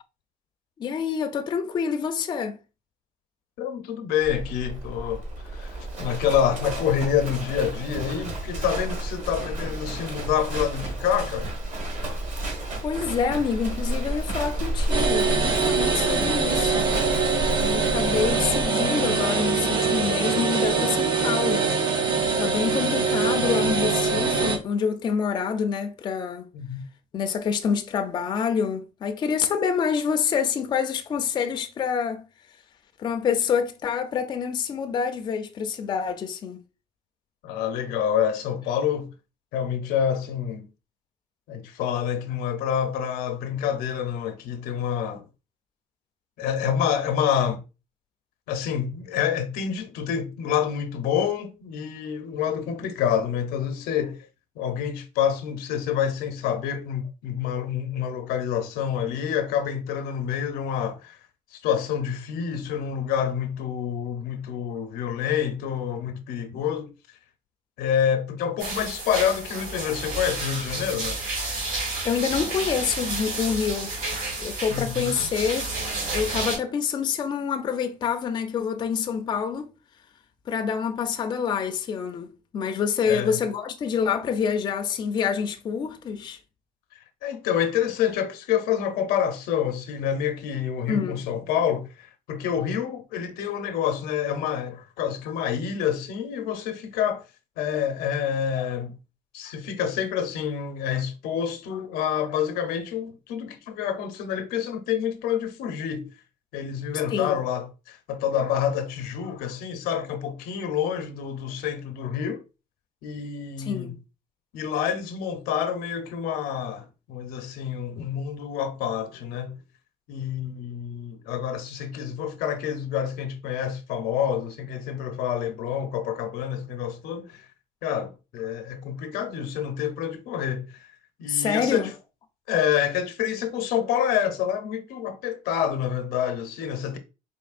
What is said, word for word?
E aí, eu tô tranquila, e você? Então, tudo bem aqui, tô naquela na correria do dia a dia aí. Fiquei sabendo que você está pretendendo se mudar pro lado de cá, cara. Pois é, amigo, inclusive eu ia falar contigo justamente sobre isso. Eu acabei decidindo agora, nesse último mês, me mudar para São Paulo. Tá bem complicado lá no Recife, onde eu tenho morado, né, pra, nessa questão de trabalho. Aí queria saber mais de você, assim, quais os conselhos para para uma pessoa que tá pretendendo se mudar de vez para a cidade, assim. Ah, legal. É, São Paulo realmente é assim, a gente fala, né, que não é para para brincadeira, não. Aqui tem uma é, é uma é uma assim, é, é- tem de tudo, tem um lado muito bom e um lado complicado, né? Então, às vezes você, alguém te passa, um- você, você vai sem saber para um- uma, um- uma localização ali, acaba entrando no meio de uma situação difícil, num lugar muito, muito violento, muito perigoso, é, porque é um pouco mais espalhado que o Rio de Janeiro. Você conhece o Rio de Janeiro, né? Eu ainda não conheço o Ri- o Rio. Eu tô para conhecer. Eu tava até pensando se eu não aproveitava, né, que eu vou estar em São Paulo para dar uma passada lá esse ano. Mas você, É, você gosta de ir lá para viajar assim, viagens curtas? É, então, é interessante, é por isso que eu ia fazer uma comparação, assim, né, meio que o Rio com Hum, São Paulo, porque o Rio, ele tem um negócio, né, é uma, quase que uma ilha, assim, e você fica, é, é, você fica sempre, assim, é, exposto a, basicamente, o- tudo que tiver acontecendo ali, porque você não tem muito para onde fugir. Eles inventaram sim. lá a tal da Barra da Tijuca, assim, sabe, que é um pouquinho longe do, do centro do Rio, e Sim. e lá eles montaram meio que uma, vamos dizer assim, um, um mundo à parte, né? E agora, se você quiser, vou ficar naqueles lugares que a gente conhece, famosos, assim, que a gente sempre fala, Leblon, Copacabana, esse negócio todo, cara, é, é complicadinho, você não tem para onde correr. E essa é, a Sério? dif- é que a diferença com São Paulo é essa, lá é muito apertado, na verdade, assim, né?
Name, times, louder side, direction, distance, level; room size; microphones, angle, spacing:
voice 1, 0.8-2.6 12.8-16.9 17.6-21.7 22.4-26.5 27.1-32.2 33.0-36.6 72.0-73.9 74.4-75.7 76.1-79.7 80.5-86.4 90.9-91.2 107.1-107.4 113.7-114.0 131.3-131.9, left 6 dB, 30° left, 0.4 m, -27 dB
voice 2, 3.6-11.5 26.5-26.8 37.4-39.1 39.5-40.7 41.5-45.3 46.4-47.6 48.5-54.3 54.6-61.2 61.5-66.9 67.8-71.2 74.7-75.1 83.1-83.4 87.2-97.2 97.6-99.0 99.3-106.1 106.5-112.4 113.0-113.9 114.5-119.6 120.1-127.4 127.8-130.9 131.2-131.9 132.5-137.0, left 9 dB, 85° left, 0.7 m, -27 dB
Livestock farm animals working animals, 4.2-18.6, right 1 dB, 50° right, 1.4 m, -31 dB
sound 1, 14.9-24.6, right 4 dB, 30° right, 0.6 m, -23 dB
sound 2, 68.6-76.6, right 2 dB, 75° right, 1.8 m, -31 dB
4.2 x 3.1 x 2.4 m
cardioid pair, 160°, 15 cm